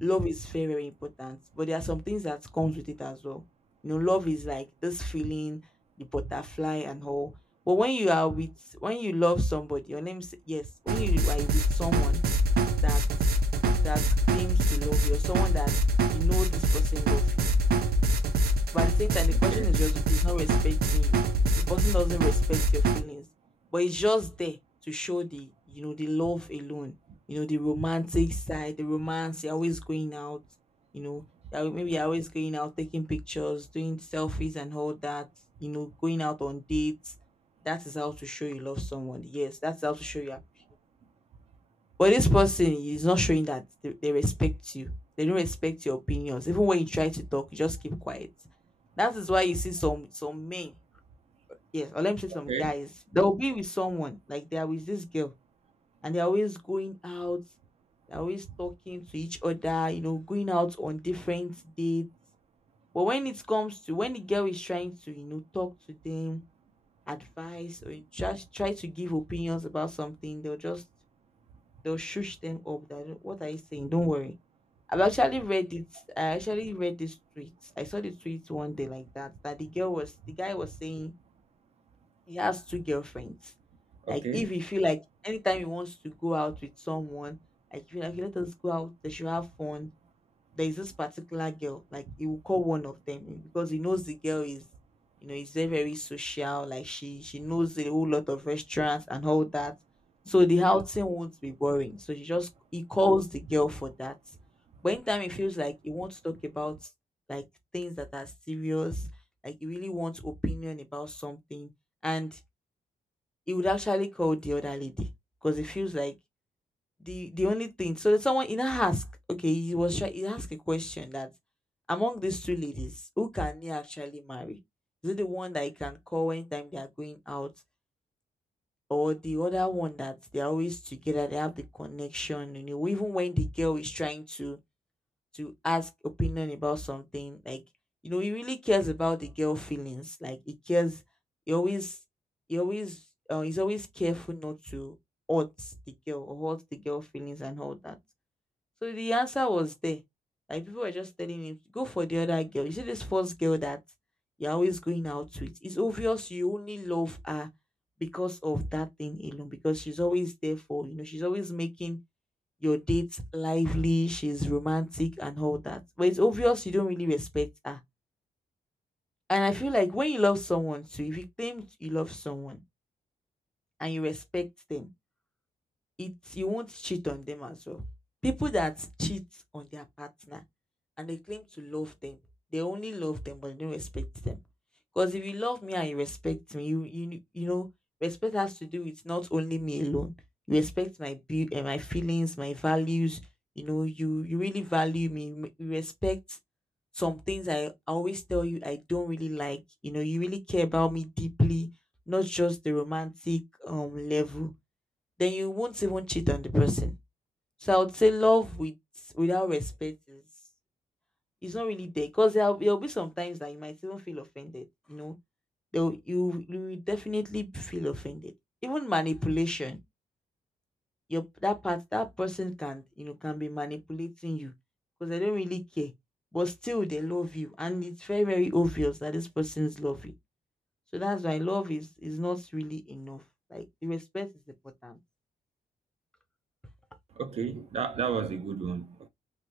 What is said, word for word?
love is very, very important, but there are some things that comes with it as well. You know, love is like this feeling, the butterfly and all. But when you are with, when you love somebody, your name, yes, when you are with someone that that claims to love you, or someone that you know this person loves you, but at the same time the person is just is not respecting you. The person doesn't respect your feelings, but it's just there to show the, you know, the love alone. You know, the romantic side, the romance. You're always going out. You know, you're- maybe you're always going out, taking pictures, doing selfies and all that. You know, going out on dates. That is how to show you love someone. Yes, that's how to show you appreciate. But this person is not showing that they, they respect you. They don't respect your opinions. Even when you try to talk, you just keep quiet. That is why you see some some men, yes, or let me say some Okay. guys, they'll be with someone, like they are with this girl, and they're always going out, they're always talking to each other, you know, going out on different dates. But when it comes to when the girl is trying to, you know, talk to them, advice, or just try to give opinions about something, they'll just they'll shush them up. That what are you saying? Don't worry. I've actually read it. I actually read this tweet. I saw the tweet one day like that. That the girl was the guy was saying he has two girlfriends. Like Okay. if you feel like anytime he wants to go out with someone, like you feel like, "Okay, let us go out, they should have fun." There is this particular girl, like he will call one of them because he knows the girl is, you know, is very, very social. Like she she knows a whole lot of restaurants and all that. So the outing won't be boring. So she just he calls the girl for that. But anytime he feels like he wants to talk about like things that are serious, like he really wants opinion about something, and he would actually call the other lady because he feels like the the only thing. So someone in ask, okay, he was trying he asked a question that among these two ladies, who can he actually marry? Is it the one that he can call anytime they are going out, or the other one that they're always together, they have the connection, you know, even when the girl is trying to to ask opinion about something, like, you know, he really cares about the girl feelings. Like he cares, he always he always uh, he's always careful not to hurt the girl or hurt the girl feelings and all that. So the answer was there. Like people were just telling him, go for the other girl. You see this first girl that you're always going out with. It's obvious you only love her because of that thing alone. Because she's always there for, you know, she's always making your dates lively, she's romantic and all that. But it's obvious you don't really respect her. And I feel like when you love someone too, if you claim you love someone and you respect them, it you won't cheat on them as well. People that cheat on their partner and they claim to love them, they only love them but they don't respect them. Because if you love me and you respect me, you you you know, respect has to do with not only me alone. You respect my be- uh, my feelings, my values. You know, you you really value me. You you respect some things I I always tell you I don't really like. You know, you really care about me deeply, not just the romantic um level. Then you won't even cheat on the person. So I would say love with without respect is is not really there, because there'll, there'll be some times that you might even feel offended. You know, though you you will definitely feel offended. Even manipulation, your that part that person can, you know, can be manipulating you because they don't really care, but still they love you, and it's very, very obvious that this person's love you. So that's why love is is not really enough. Like the respect is important. Okay. That that was a good one.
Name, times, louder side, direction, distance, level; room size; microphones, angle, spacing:
voice 1, 0.0-3.4 3.8-5.6 6.0-7.3 7.7-8.5 8.8-12.2 12.8-13.0 13.8-14.0 14.3-15.7 16.1-17.4 18.7-21.2 21.6-23.2 23.7-24.6 24.9-26.9 27.3-30.4 30.9-31.2 31.5-35.3 35.6-36.9 37.6-40.4 42.0-48.3 49.0-50.7 51.7-55.3 56.0-57.4 58.1-62.1 62.9-66.4 67.1-70.8 71.8-74.3 74.9-75.8 76.2-77.5 77.8-81.1 82.3-83.3 84.1-87.4 87.7-89.9 90.6-94.6 95.2-99.7 100.3-104.2 104.8-106.8 107.3-107.4 107.7-109.1 109.4-111.7 112.0-112.4 113.5-115.1 115.4-116.1 117.0-121.3 121.9-124.6 125.0-127.5 128.9-134.6 135.3-135.9 136.2-137.6 138.0-141.0 141.5-142.0 142.5-143.0 143.3-144.9 145.3-145.7 146.1-148.0 148.8-150.0 150.5-153.8 154.4-157.5 158.0-162.0 162.6-167.8 169.3-172.6 173.8-174.9 176.0-177.8 178.2-179.2 179.5-180.4 181.0-182.2 182.5-184.4 185.0-187.7 188.0-190.1 190.5-193.2 193.6-196.2 197.0-201.7 202.1-204.5 205.2-206.9 207.6-208.7 209.1-210.2 211.4-215.1 215.7-218.3 218.6-219.8 221.1-224.5 225.0-225.9 226.3-230.1 230.9-233.2 233.5-234.3 234.8-235.0, left 1 dB, 5° left, 0.6 m, -30 dB
sound 1, 10.9-23.0, equal, 85° right, 0.6 m, -24 dB
voice 2, 84.0-84.5 237.2-239.1, right 6 dB, 45° right, 0.6 m, -33 dB
3.2 x 2.6 x 2.7 m
wide cardioid pair, 170°, 16 cm